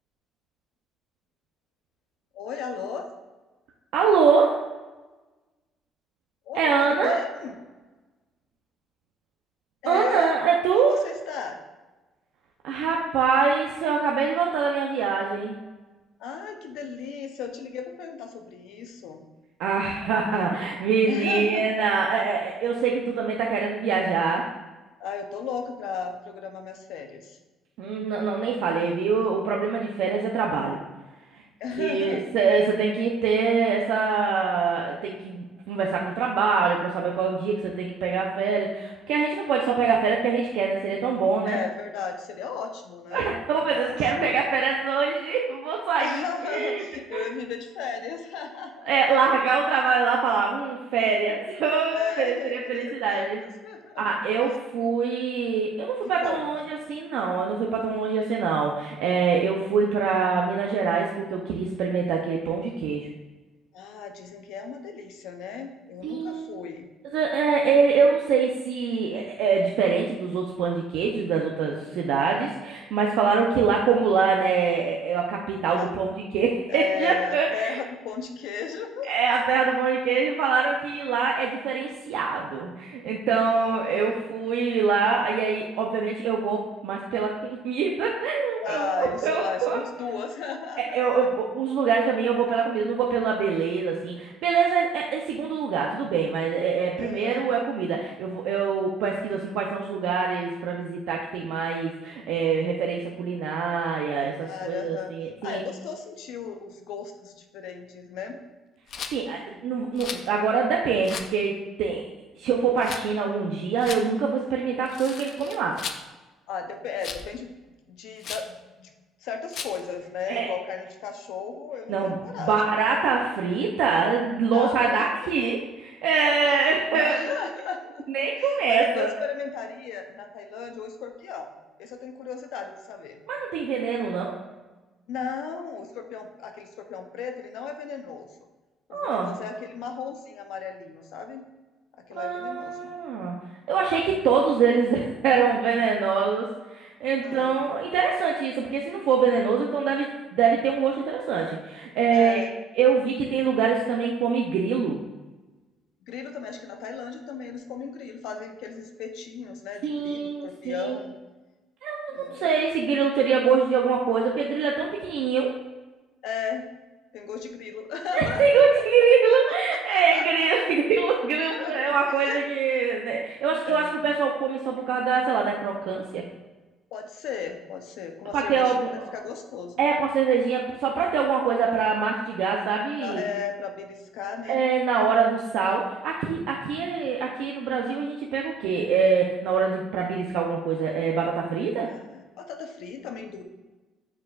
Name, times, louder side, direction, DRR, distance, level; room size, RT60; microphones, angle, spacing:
voice 1, 2.3-3.1 6.5-7.5 9.8-10.3 10.7-11.6 16.2-19.2 21.1-21.7 25.0-27.4 31.6-32.2 41.4-44.3 46.0-48.9 51.3-51.4 51.9-54.2 56.0-56.7 63.7-66.9 71.7-72.1 75.7-75.9 76.7-79.3 83.5-84.2 88.6-91.3 97.0-97.4 104.1-105.1 105.4-108.4 116.5-117.5 117.9-118.5 118.8-118.9 119.2-122.6 124.5-125.5 126.2-131.5 131.8-133.2 135.1-138.3 138.9-141.5 142.0-142.8 147.2-147.7 152.1-152.5 156.1-161.2 162.1-162.6 166.2-166.7 167.1-168.6 169.7-170.5 171.4-172.0 172.2-172.4 173.5-173.9 176.9-178.7 179.1-179.8 183.0-184.7 186.8-186.9 191.9-193.4, left 6 dB, 90° left, 5 dB, 0.7 m, -35 dB
voice 2, 3.9-4.6 6.5-7.2 9.9-11.1 12.6-15.5 19.6-24.5 27.8-30.8 31.8-41.6 43.1-46.8 47.1-47.2 48.8-53.4 54.0-63.1 66.0-66.6 67.1-77.8 79.0-89.8 90.9-105.6 109.1-112.1 112.4-115.8 120.3-120.5 121.9-127.3 128.1-129.1 133.3-134.3 138.9-139.3 142.1-143.3 143.7-146.5 146.7-152.4 152.8-155.0 159.8-160.9 161.8-165.5 168.1-176.2 178.3-179.0 179.8-183.2 184.5-191.9, right 5 dB, 90° right, 0 dB, 0.6 m, -24 dB
Rattle, 108.9-109.2 110.0-110.3 111.0-111.3 112.8-113.0 113.8-114.0 114.9-116.0 117.0-117.3 118.2-118.5 119.5-119.8, left 6 dB, 45° left, 0.4 m, -36 dB
8.7 x 4.7 x 2.4 m, 1.2 s
cardioid pair, 165°, 0 cm